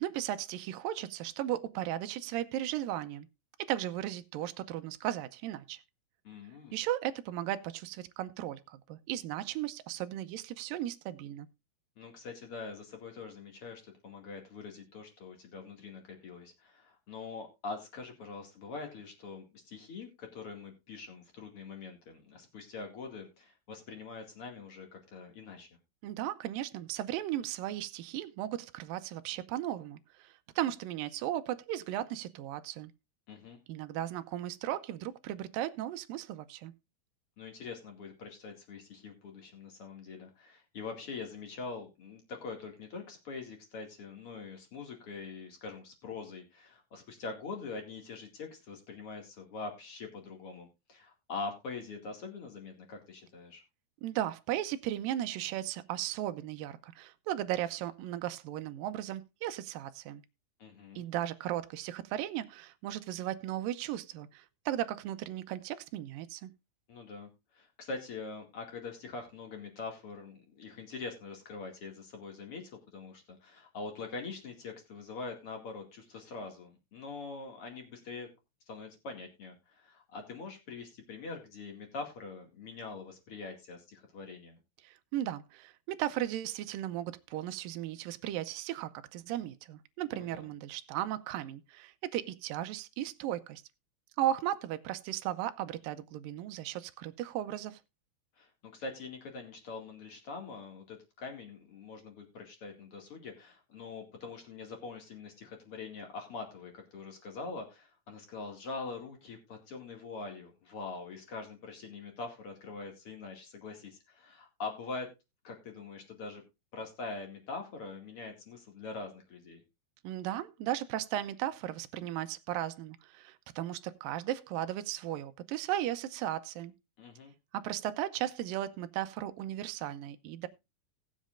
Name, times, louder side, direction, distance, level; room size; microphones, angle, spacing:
voice 1, 0.0-3.3 3.6-5.8 6.7-11.5 26.0-32.9 33.7-36.7 54.0-60.2 61.0-66.5 84.8-93.6 94.2-97.8 120.0-126.7 127.5-130.5, right 13 dB, 80° right, 2.3 m, -36 dB
voice 2, 6.2-6.8 12.0-25.7 33.3-33.6 37.4-53.6 60.6-61.0 66.9-78.3 78.7-84.6 90.1-90.5 98.4-115.1 115.4-116.4 116.7-119.6 127.0-127.3, left 4 dB, 45° left, 2.8 m, -44 dB
18.5 x 7.3 x 2.5 m
omnidirectional pair, 4.2 m